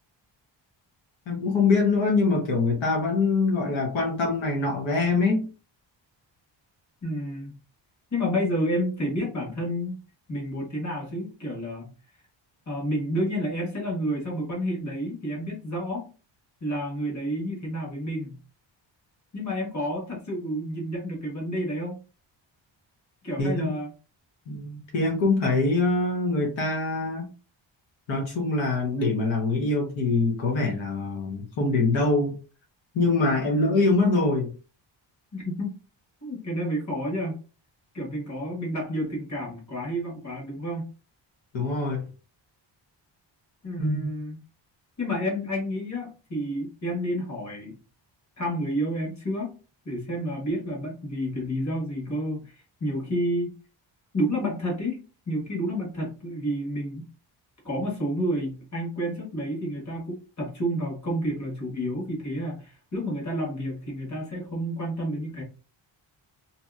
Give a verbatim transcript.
Em cũng không biết nữa, nhưng mà kiểu người ta vẫn gọi là quan tâm này nọ với em ấy. Ừ. Nhưng mà bây giờ em phải biết bản thân mình muốn thế nào chứ, kiểu là ờ, mình đương nhiên là em sẽ là người trong mối quan hệ đấy thì em biết rõ là người đấy như thế nào với mình, nhưng mà em có thật sự nhìn nhận được cái vấn đề đấy không, kiểu thì hay là thì em cũng thấy ờ, người ta nói chung là để mà làm người yêu thì có vẻ là không đến đâu, nhưng mà em lỡ yêu mất rồi. cái này mới khó nhỉ, kiểu mình có mình đặt nhiều tình cảm quá, hy vọng quá, đúng không? Đúng rồi. Ừ. Ừm, nhưng mà em anh nghĩ á, thì em nên hỏi thăm người yêu em trước để xem là biết là bận vì cái lý do gì cơ. Nhiều khi đúng là bận thật ý, nhiều khi đúng là bận thật, bởi vì mình có một số người anh quen trước đấy thì người ta cũng tập trung vào công việc là chủ yếu, vì thế là lúc mà người ta làm việc thì người ta sẽ không quan tâm đến những cái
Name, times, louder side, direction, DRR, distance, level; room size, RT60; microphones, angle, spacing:
voice 1, 1.3-5.5 23.4-23.7 24.5-27.3 28.1-32.4 32.9-34.5 41.5-42.1 43.8-44.1, left 3 dB, 80° left, 0 dB, 1.0 m, -24 dB
voice 2, 7.0-7.6 8.1-10.0 10.3-11.9 12.7-16.1 16.6-18.4 19.3-22.0 23.2-23.9 33.4-33.8 35.3-35.8 36.2-37.4 37.9-40.9 43.6-44.4 45.0-47.8 48.4-49.6 49.8-53.5 54.1-57.1 57.6-65.4, equal, 35° left, -1 dB, 1.4 m, -30 dB
2.8 x 2.8 x 2.3 m, 0.34 s
wide cardioid pair, 130°, 46 cm